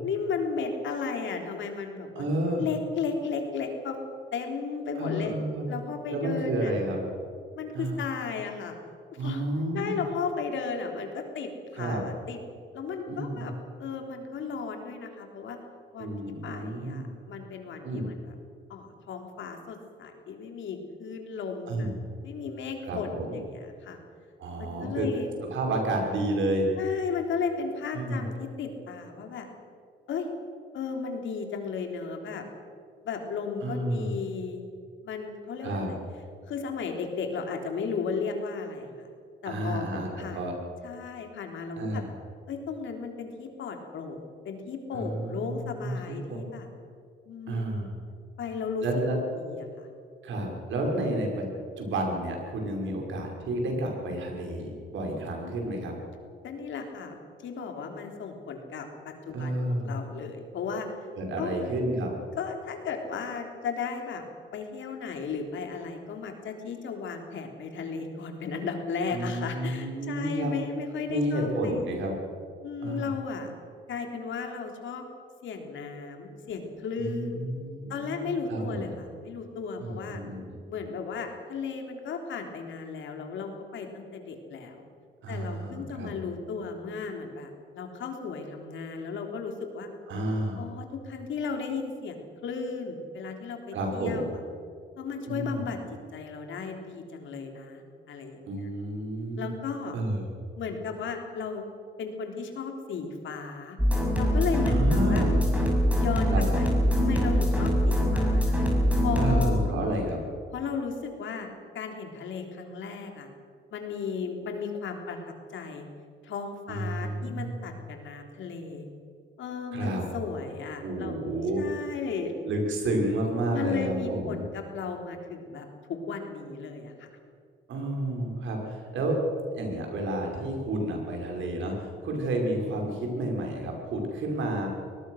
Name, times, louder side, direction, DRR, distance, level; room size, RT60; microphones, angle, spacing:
voice 1, 0.0-2.2 2.6-4.0 4.3-5.3 5.7-6.7 7.6-8.8 9.2-9.4 9.7-12.4 12.7-13.5 13.8-15.6 15.9-16.2 16.4-18.3 18.7-21.9 22.2-24.0 24.6-25.3 26.8-29.5 30.1-30.3 30.7-32.4 33.0-34.6 35.0-36.0 36.5-39.1 39.4-40.4 40.8-42.0 42.5-46.7 47.3-47.9 48.4-48.8 49.3-49.9 56.4-57.2 57.4-60.9 61.4-61.6 62.4-64.2 64.5-71.9 72.6-73.5 73.9-75.0 75.4-77.5 77.9-80.2 80.7-84.8 85.3-87.5 87.8-89.9 90.6-94.4 95.0-95.8 96.1-98.4 99.4-100.0 100.6-101.6 102.0-103.8 104.2-105.2 106.0-108.6 109.0-110.1 110.5-113.3 113.7-115.9 116.2-118.9 119.4-121.1 121.6-122.4 123.5-127.1, left 5 dB, 70° left, 4 dB, 3.5 m, -35 dB
voice 2, 2.2-2.7 5.0-5.7 6.1-7.0 7.7-8.0 9.2-10.0 11.7-12.0 13.1-13.5 16.0-17.1 17.8-18.1 21.7-21.9 22.8-23.3 24.4-25.1 25.5-26.7 27.9-28.2 33.6-34.1 35.6-35.9 39.5-40.5 41.8-42.1 44.9-46.4 47.5-47.9 48.8-49.2 50.2-51.5 51.8-55.9 59.3-59.9 61.2-62.1 69.1-70.5 71.1-72.1 72.8-73.1 77.0-78.9 79.8-80.6 85.2-86.1 90.1-90.6 93.7-94.3 95.3-95.6 98.5-99.5 99.9-100.3 104.6-105.4 106.3-106.4 109.2-110.2 116.7-117.7 119.7-120.0 120.8-121.6 122.4-124.4 127.7-129.2 129.5-134.7, right 1 dB, 75° right, 1 dB, 5.8 m, -30 dB
sound 1, 103.8-109.4, equal, 5° right, 6.4 m, -23 dB
23.0 x 19.0 x 6.5 m, 2.2 s
cardioid pair, 90°, 20 cm